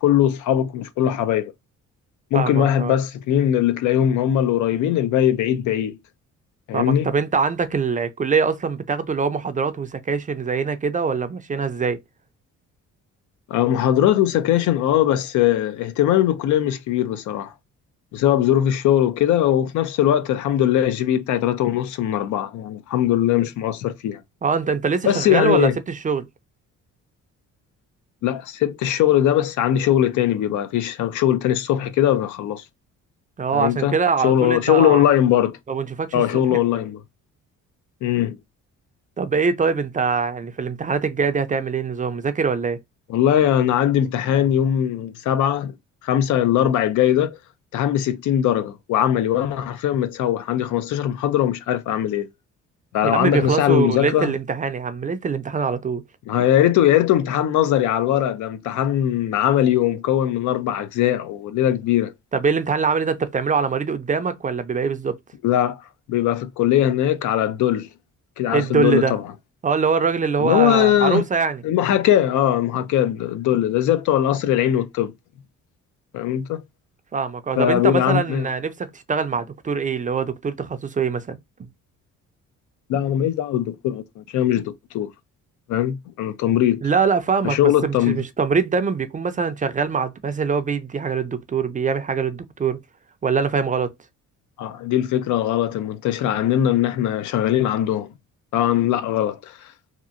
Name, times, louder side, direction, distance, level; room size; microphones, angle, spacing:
voice 1, 0.0-1.5 2.3-6.0 6.7-7.1 13.5-17.5 18.1-24.2 25.0-25.7 28.2-32.6 33.5-34.0 34.2-35.6 36.1-37.0 38.0-38.4 43.1-45.7 46.0-47.4 47.7-52.3 52.9-54.3 56.3-62.1 65.4-67.9 68.4-69.2 70.4-71.2 71.6-75.1 76.1-76.6 77.6-78.5 82.9-85.1 85.7-86.8 87.4-88.2 94.6-98.1 98.5-99.7, left 11 dB, 75° left, 0.5 m, -20 dB
voice 2, 2.3-3.0 6.7-12.0 24.4-26.3 33.4-35.0 35.7-36.2 36.5-36.6 39.2-42.8 53.0-56.0 62.3-65.2 68.5-69.1 69.6-71.6 77.1-81.4 86.8-92.8 93.2-93.9, right 5 dB, 25° right, 0.4 m, -23 dB
2.8 x 2.3 x 2.4 m
cardioid pair, 90°, 30 cm